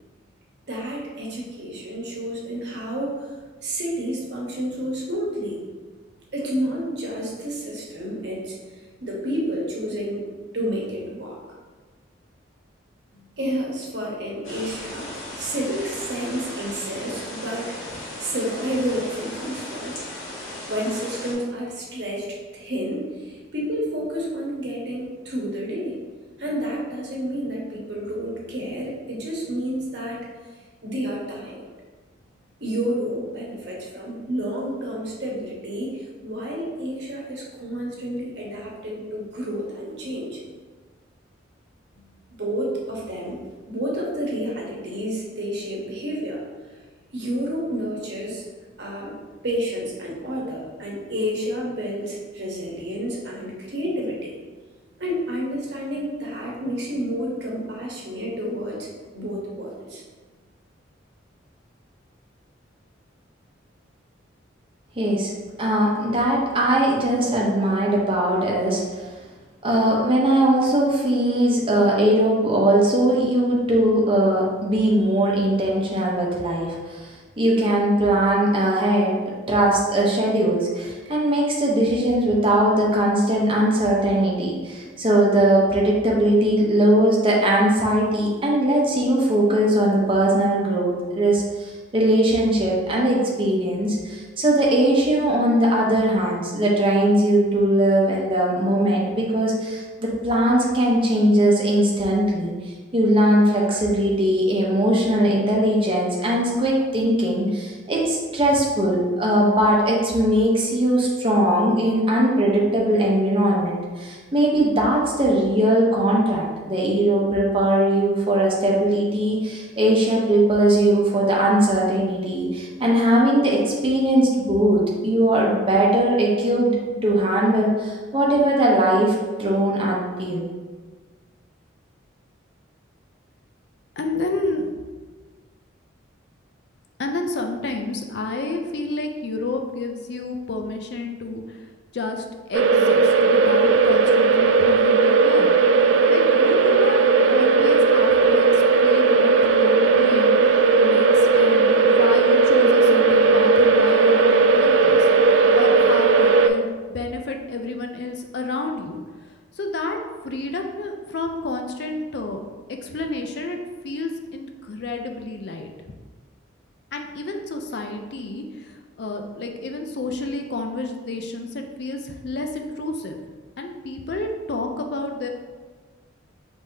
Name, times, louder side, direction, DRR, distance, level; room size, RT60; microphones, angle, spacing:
voice 1, 0.7-3.3 3.6-5.6 6.3-10.3 10.5-11.4 13.1-15.1 15.3-20.0 20.6-25.9 26.4-30.2 30.8-31.6 32.6-40.4 41.9-42.0 42.4-43.4 43.7-46.4 47.1-48.4 48.8-49.2 49.4-54.4 55.0-58.9 59.1-60.0, equal, 60° right, -3 dB, 1.1 m, -30 dB
sound 1, 14.4-21.3, left 1 dB, 90° left, 1.4 m, -37 dB
voice 2, 65.0-65.3 65.6-69.0 69.6-102.5 102.9-130.5, right 1 dB, 25° right, -3 dB, 0.8 m, -20 dB
voice 3, 134.0-134.8 137.0-145.5 146.1-147.0 147.3-155.1 155.5-160.0 160.2-162.4 162.7-163.6 163.8-165.7 166.9-173.2 173.6-175.3, left 2 dB, 55° left, 4 dB, 0.4 m, -30 dB
sound 2, 142.5-156.5, right 4 dB, 75° right, 0.3 m, -16 dB
5.2 x 3.4 x 2.7 m, 1.4 s
head